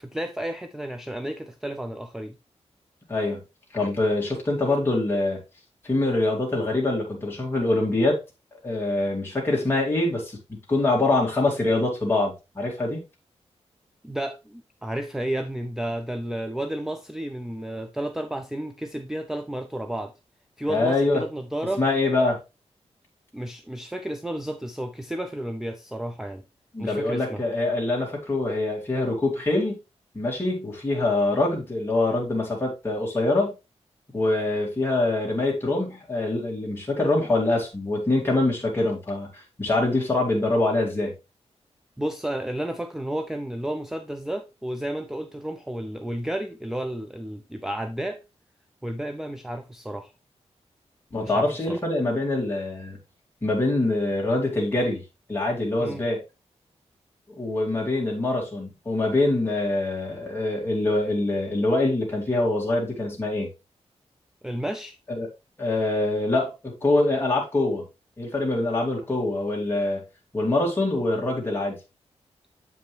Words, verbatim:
فتلاقي في اي حته تانية عشان امريكا تختلف عن الاخرين. ايوه. طب شفت انت برضو ال- في من الرياضات الغريبه اللي كنت بشوفها في الاولمبياد، آه، مش فاكر اسمها ايه، بس بتكون عباره عن خمس رياضات في بعض، عارفها دي؟ ده عارفها ايه يا ابني؟ ده ده ال- الواد المصري من ثلاث اربع سنين كسب بيها ثلاث مرات ورا بعض. في واد مصري كده ايوه. بنضاره. اسمها ايه بقى؟ مش مش فاكر اسمها بالظبط، بس هو كسبها في الاولمبياد الصراحه يعني. ده مش فاكر بيقول لك، اسمها. آه، اللي انا فاكره هي فيها ركوب خيل ماشي، وفيها ركض اللي هو ركض مسافات قصيره، وفيها رمايه رمح، آه، اللي مش فاكر رمح ولا اسهم، واتنين كمان مش فاكرهم، فمش عارف دي بصراحه بيتدربوا عليها ازاي. بص، اللي انا فاكره ان هو كان اللي هو مسدس ده، وزي ما انت قلت الرمح وال- والجري اللي هو ال... ال... يبقى عداء. والباقي بقى مش عارفه الصراحه. ما مش عارفه تعرفش ايه الصراحه. الفرق ما بين ال ما بين رياضة الجري العادي اللي هو امم سباق، وما بين الماراثون، وما بين آه، آه، ال- ال- اللواء اللي كان فيها وهو صغير دي كان اسمها ايه؟ المشي. آه، آه، لا، قوة، ألعاب قوة. ايه الفرق ما بين ألعاب القوة وال والماراثون والركض العادي؟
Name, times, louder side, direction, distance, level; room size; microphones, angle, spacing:
voice 1, 0.0-2.4 14.0-20.1 20.6-21.8 23.3-26.4 26.8-27.4 42.0-48.2 48.8-50.1 51.2-51.8 55.8-56.0 64.4-65.0, right 1 dB, 5° right, 0.4 m, -32 dB
voice 2, 3.1-3.4 3.7-5.4 5.8-8.2 8.6-10.4 10.7-13.0 20.7-21.2 21.8-22.4 26.7-29.8 30.1-33.5 34.1-41.1 51.1-53.0 53.4-55.0 55.3-56.2 57.4-63.5 65.1-65.3 65.6-67.8 68.2-70.0 70.3-71.8, left 2 dB, 20° left, 2.6 m, -24 dB
7.8 x 5.3 x 3.3 m
wide cardioid pair, 175°, 11 cm